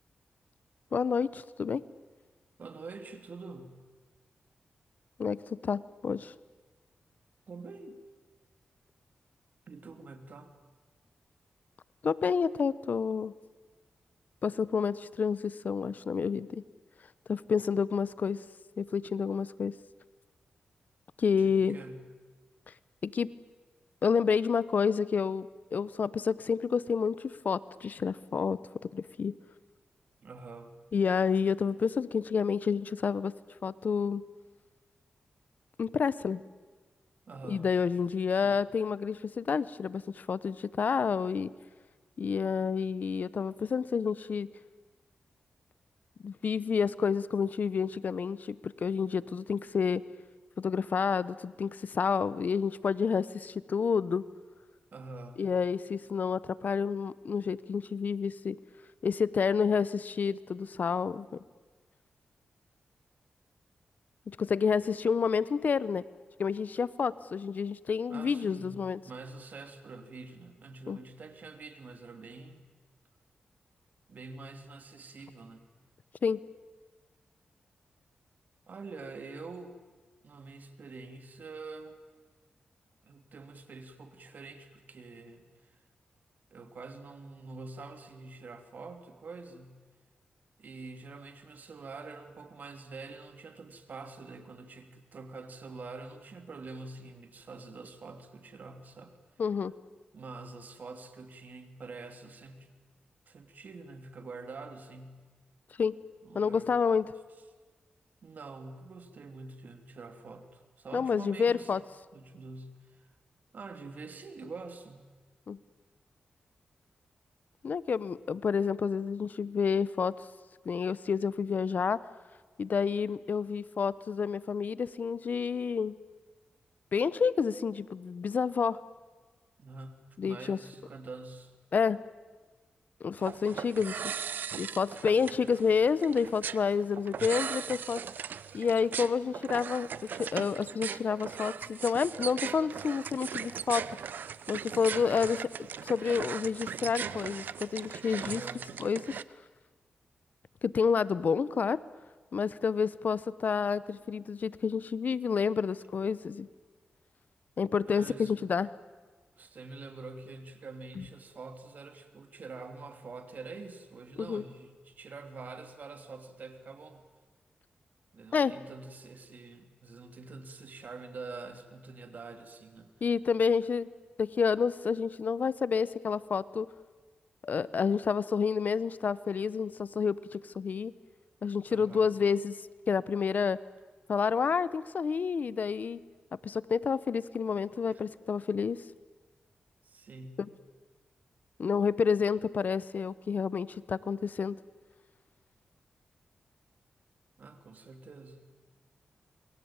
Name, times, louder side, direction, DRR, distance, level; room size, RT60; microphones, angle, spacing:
voice 1, 0.9-1.8 5.2-6.3 12.0-13.3 14.4-16.6 17.3-18.4 18.8-19.7 21.2-21.8 23.0-23.3 24.0-29.3 30.9-33.3 33.6-34.2 35.8-36.4 37.5-41.5 42.2-44.5 46.2-50.0 50.6-54.2 55.4-58.6 59.0-61.4 64.3-66.0 66.4-69.0 70.9-71.0 76.2-76.4 99.4-99.7 105.8-106.0 106.3-107.1 110.9-111.8 115.5-115.6 117.6-120.1 120.6-122.0 122.6-126.0 126.9-128.8 130.2-130.6 131.7-132.0 133.0-134.1 134.6-138.0 138.5-139.9 140.1-143.9 144.5-145.5 145.8-148.4 148.8-149.0 150.6-151.8 152.3-156.5 157.6-158.7 161.0-161.1 164.2-164.4 168.3-168.6 173.0-173.9 174.2-176.7 177.4-180.9 181.4-182.6 182.9-183.6 184.1-186.0 186.4-188.8 190.4-190.5 191.6-194.6, left 6 dB, 60° left, 18 dB, 0.9 m, -29 dB
voice 2, 2.6-3.8 7.5-8.0 9.7-10.5 21.4-22.0 30.2-30.8 37.3-37.7 38.3-38.5 54.9-55.4 68.1-72.6 74.1-75.6 78.7-79.8 80.2-82.0 83.0-85.8 86.5-89.8 90.6-99.2 100.1-102.7 103.3-105.2 106.2-106.7 108.2-113.1 113.5-115.0 129.6-131.5 135.0-135.4 148.2-148.8 157.9-158.3 159.3-167.1 168.1-172.9 181.7-182.1 187.9-188.0 189.8-190.4 197.4-198.4, right 3 dB, 60° right, 8 dB, 3.1 m, -46 dB
sound 1, 133.2-149.2, right 7 dB, 75° right, 0.8 m, -39 dB
28.0 x 22.0 x 9.0 m, 1.3 s
cardioid pair, 75°, 3 cm